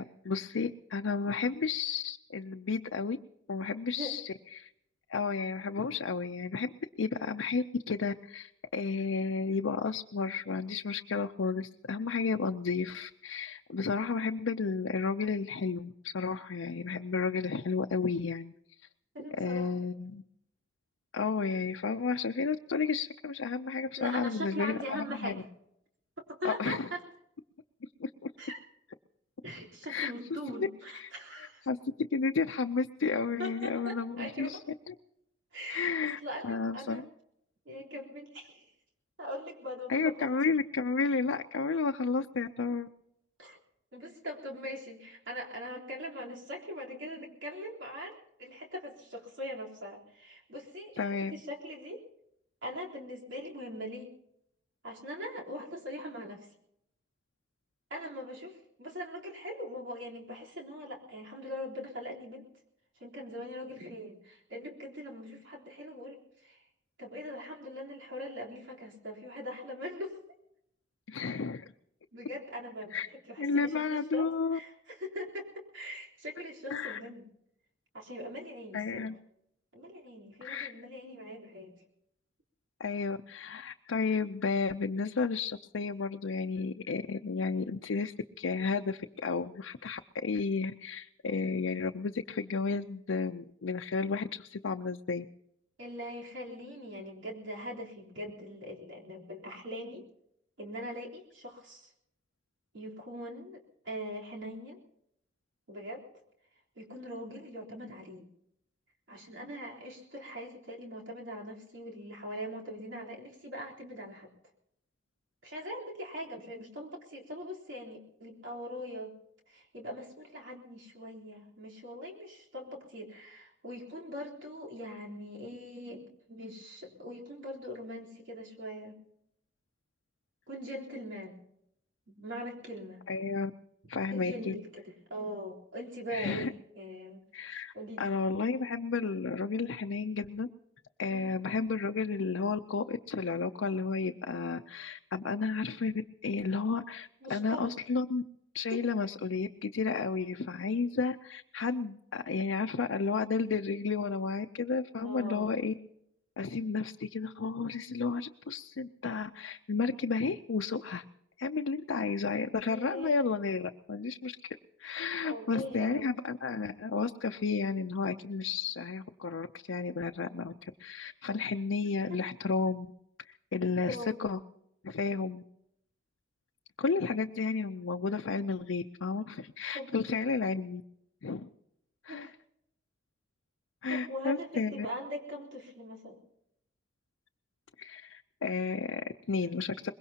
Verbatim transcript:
بصي انا ما بحبش البيض قوي وما بحبش، اه يعني ما بحبهمش قوي، يعني بحب يبقى محاوي كده، آه يبقى اسمر، ما عنديش مشكله خالص، اهم حاجه يبقى نظيف. بصراحه بحب ال- الراجل الحلو، بصراحه يعني بحب الراجل الحلو قوي يعني. بصراحة. اه اه يعني فاهمه، عشان في ناس بتقولك الشكل مش اهم حاجه، لا بصراحه انا انا شكلي بالنسبه لي لا، عندي اهم اهم حاجه. حاجة. اه الشكل والطول. حسيتك ان انتي اتحمستي قوي يعني اول لما قلتي ايوه. الشكل. اصل انا آه بصراحه. انا يعني كملي. هقول لك بعد ما ايوه تخلصي. كملي كملي، لا كملي انا خلصت يا تمام. بس طب طب ماشي. انا انا هتكلم عن الشكل، بعد كده نتكلم عن الحته بتاعت الشخصيه نفسها. بصي، حته تمام. الشكل دي انا بالنسبه لي مهمه ليه؟ عشان انا واحده صريحه مع نفسي. انا لما بشوف مثلا راجل حلو، ما بق- يعني بحس ان هو لا، يعني الحمد لله ربنا خلقني بنت، عشان كان زماني راجل خير. لان بجد لما بشوف حد حلو بقول طب ايه ده، الحمد لله ان الحوار اللي قبليه فكس ده في واحد احلى منه. بجد انا ب- بحب بحس اللي ان شكل بعده. الشخص شكل الشخص مهم، عشان يبقى مالي عيني ايوه الصراحه. مالي عيني في راجل مالي عيني معايا في حياتي. ايوه. طيب آه، بالنسبة للشخصية برضو يعني، آه، يعني انت نفسك هدفك او هتحققي آه، يعني رغبتك في الجواز آه، من خلال واحد شخصيته عاملة ازاي؟ اللي هيخليني يعني بجد هدفي بجد ال- ال- ال- من احلامي ان انا الاقي شخص يكون آه، حنين بجد، ويكون راجل يعتمد عليه. عشان انا عشت طول حياتي بتهيألي معتمدة على نفسي، واللي حواليا معتمدين عليا، نفسي بقى اعتمد على حد. مش عايزاه يعمل لي حاجة، مش مش طالبة كتير، طالبة بس يعني يبقى ورايا، يبقى مسؤول عني شوية، مش والله مش طالبة كتير. ويكون برضو يعني ايه، مش ويكون برضو رومانسي كده شوية، يكون جنتلمان بمعنى الكلمة. ايوه يكون فاهماكي. جنتل كده. اه انتي بقى ايه آه، قوليلي. انا والله بحب الراجل الحنين جدا. أه بحب الراجل اللي هو القائد في العلاقة، اللي هو يبقى أبقى أنا عارفة إيه اللي هو، مش أنا قائد. أصلا شايلة مسؤوليات كتيرة قوي، فعايزة حد يعني عارفة اللي هو أدلدل رجلي وأنا معاه كده، فاهمة اللي هو اه إيه، أسيب نفسي كده خالص، اللي هو عشان بص أنت المركبة أهي وسوقها، اعمل اللي أنت عايزه، عايز غرقنا يلا نغرق ما عنديش مشكلة. بس والله يعني اه. هبقى أنا واثقة فيه، يعني إن هو أكيد مش هياخد قرارات يعني تغرقنا وكده. فالحنية، الاحترام، اه الثقة، التفاهم، كل الحاجات دي يعني موجودة في علم الغيب، فاهمة، في طب في الخيال العلمي. طب بس وهدفك يعني تبقى عندك كام طفل مثلا؟ آه اتنين مش هكتب.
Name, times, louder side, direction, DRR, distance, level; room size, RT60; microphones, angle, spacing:
voice 1, 0.0-3.2 3.5-4.7 5.1-18.5 19.4-20.2 21.1-25.4 26.4-26.8 28.0-28.1 29.9-30.1 30.6-30.7 30.9-31.1 31.4-34.6 34.9-35.0 35.7-37.0 39.9-42.9 51.0-51.3 71.1-71.6 72.9-73.1 73.4-74.6 76.7-77.0 78.7-79.2 80.4-80.7 82.8-95.3 133.1-133.5 133.9-134.5 136.1-136.5 137.3-140.5 141.0-148.2 148.5-155.7 156.4-161.0 161.4-164.4 164.8-170.5 170.8-172.9 173.5-174.4 174.8-175.4 176.8-180.8 181.2-181.5 182.0-182.3 183.8-184.9 187.8-189.9, left 4 dB, 85° left, 5 dB, 0.5 m, -32 dB
voice 2, 19.1-19.7 24.0-25.5 26.3-27.0 28.4-28.6 29.4-31.7 33.4-34.6 35.5-35.9 36.2-37.0 37.7-38.7 39.2-40.3 43.4-43.6 43.9-52.0 52.6-54.1 54.8-56.5 57.9-62.5 63.0-66.7 67.0-70.2 72.1-74.3 74.5-77.2 77.9-79.1 79.7-81.8 95.8-100.1 100.6-101.9 102.7-104.8 105.7-106.0 106.8-108.3 109.1-114.3 115.4-119.1 119.5-129.0 130.5-131.4 132.1-133.0 134.1-137.2 137.7-138.1 141.1-141.3 147.2-147.7 148.7-148.8 155.0-155.5 162.6-163.1 165.2-166.1 173.9-174.2 179.7-179.9 182.1-182.3 183.9-186.2, equal, 75° right, -2 dB, 3.7 m, -41 dB
23.0 x 21.0 x 2.9 m, 0.76 s
head